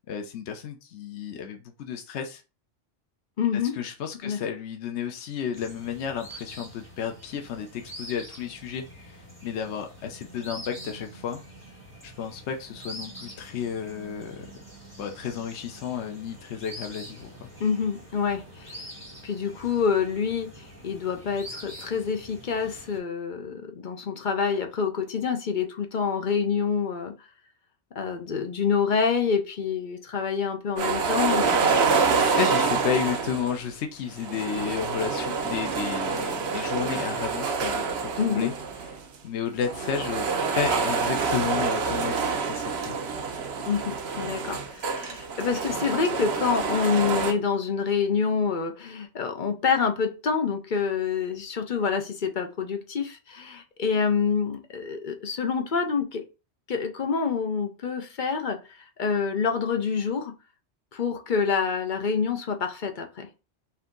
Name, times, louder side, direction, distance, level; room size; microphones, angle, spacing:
voice 1, 0.1-2.4 3.5-11.4 12.0-14.5 15.0-17.5 32.1-38.5 39.2-43.0, left 7 dB, 75° left, 1.0 m, -32 dB
voice 2, 3.4-3.7 4.2-4.4 17.6-18.8 19.2-20.5 20.8-27.1 27.9-31.6 31.9-32.0 38.2-38.5 43.7-56.2 56.7-58.6 59.0-60.3 60.9-63.3, left 6 dB, 50° left, 0.9 m, -27 dB
sound 1, 5.5-23.0, equal, 10° left, 1.6 m, -45 dB
metal shop hoist chains thick rattle pull on track fast, 30.8-33.6 34.2-39.0 39.6-47.3, right 5 dB, 70° right, 1.0 m, -27 dB
4.4 x 2.7 x 3.8 m
omnidirectional pair, 1.2 m